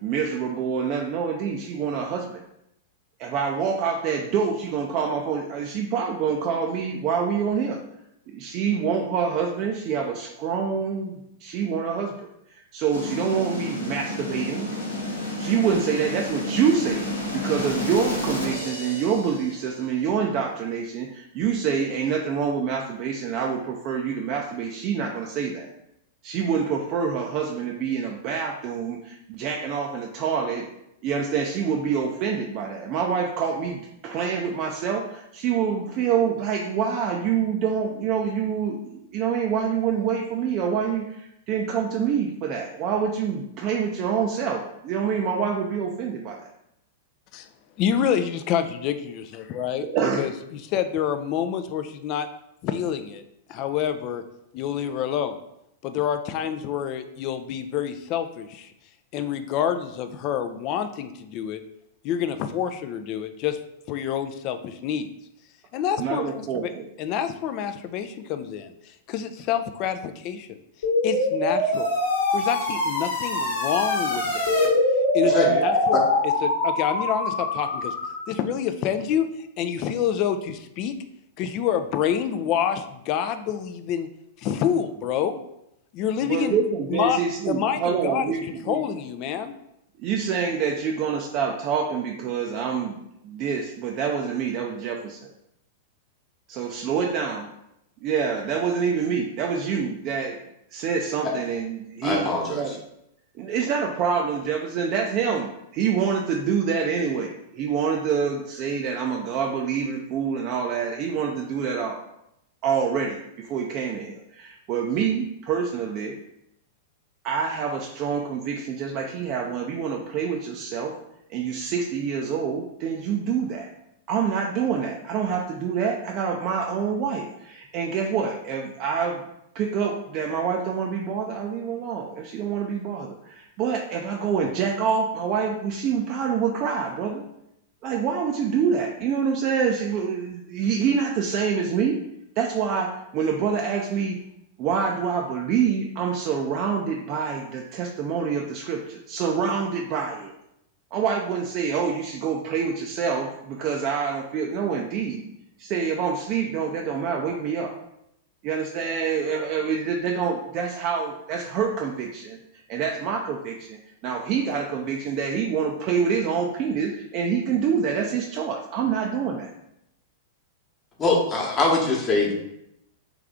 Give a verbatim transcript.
miserable or nothing. No, indeed, she want her husband. If I walk out that door, she gonna call my phone. She probably gonna call me while we on here. She want her husband. She have a strong, she want her husband. So she don't want to be masturbating. She wouldn't say that. That's what you say. Because of your convictions and your belief system and your indoctrination, you say ain't nothing wrong with masturbation. I would prefer you to masturbate. She's not gonna say that. She wouldn't prefer her husband to be in a bathroom jacking off in the toilet. You understand? She would be offended by that. If my wife caught me playing with myself, she would feel like, why you don't, you know, you, you know what I mean? Why you wouldn't wait for me, or why you didn't come to me for that? Why would you play with your own self? You know what I mean? My wife would be offended by that. You really just contradicted yourself, right? Because you said there are moments where she's not feeling it. However, you'll leave her alone. But there are times where you'll be very selfish, and regardless of her wanting to do it, you're going to force her to do it just for your own selfish needs. And that's where masturba- and that's where masturbation comes in, because it's self-gratification. It's natural. There's actually nothing wrong with it. It is a natural. It's a okay. I mean, I'm going to stop talking because this really offends you, and you feel as though to speak because you are a brainwashed, God-believing fool, bro. You're living in my, the mind of God is controlling you, man. You saying that you're gonna stop talking because I'm this, but that wasn't me. That was Jefferson. So slow it down. Yeah, that wasn't even me. That was you that said something, and he, I apologize. It's not a problem, Jefferson. That's him. He wanted to do that anyway. He wanted to say that I'm a God-believing fool and all that. He wanted to do that already before he came in here. But me, personally, I have a strong conviction just like he had one. If you want to play with yourself and you're sixty years old, then you do that. I'm not doing that. I don't have to do that. I got my own wife. And guess what? If I pick up that my wife don't want to be bothered, I leave her alone if she don't want to be bothered. But if I go and jack off, my wife, she probably would cry, brother. Like, why would you do that? You know what I'm saying? She, he, he not the same as me. That's why when the brother asked me, why do I believe? I'm surrounded by the testimony of the scripture. Surrounded by it. My wife wouldn't say, oh, you should go play with yourself because I don't feel. No, indeed. She say, if I'm asleep, don't, that don't matter. Wake me up. You understand? They don't, that's how, that's her conviction. And that's my conviction. Now, he got a conviction that he want to play with his own penis, and he can do that. That's his choice. I'm not doing that. Well, I would just say,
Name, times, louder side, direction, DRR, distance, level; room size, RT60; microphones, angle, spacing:
voice 1, 0.0-2.4 3.2-7.8 8.3-14.7 15.4-17.1 17.3-25.7 26.2-30.7 31.0-46.5 49.8-50.3 66.0-66.9 75.3-75.7 86.3-88.8 90.0-95.3 96.5-97.5 98.0-100.4 100.7-102.8 103.4-112.0 112.6-116.2 117.2-121.0 121.3-123.7 124.1-129.2 129.5-137.2 137.8-142.0 142.4-144.2 144.6-150.3 150.9-155.2 155.6-157.8 158.4-162.4 162.7-163.8 164.0-169.5, right 6 dB, 40° right, 0 dB, 0.4 m, -26 dB
sound 1, 12.9-19.8, left 1 dB, 85° left, 0.9 m, -30 dB
voice 2, 47.8-49.9 50.2-52.3 52.6-53.2 53.5-54.2 54.5-55.4 55.8-58.7 59.1-61.6 62.0-63.6 63.9-65.1 65.7-66.7 67.0-70.6 71.0-71.9 72.3-74.4 75.1-76.0 76.4-77.9 78.3-80.9 81.4-84.1 84.4-85.4 85.9-86.6 86.9-87.2 87.5-88.3 88.7-89.5, left 9 dB, 40° left, 10 dB, 0.4 m, -27 dB
sound 2, 70.8-78.3, left 1 dB, 65° left, 1.0 m, -23 dB
voice 3, 102.0-102.6 171.0-172.3, left 2 dB, 25° left, -1 dB, 1.1 m, -23 dB
3.5 x 3.3 x 3.6 m, 0.80 s
figure-of-eight pair, 100°, 0 cm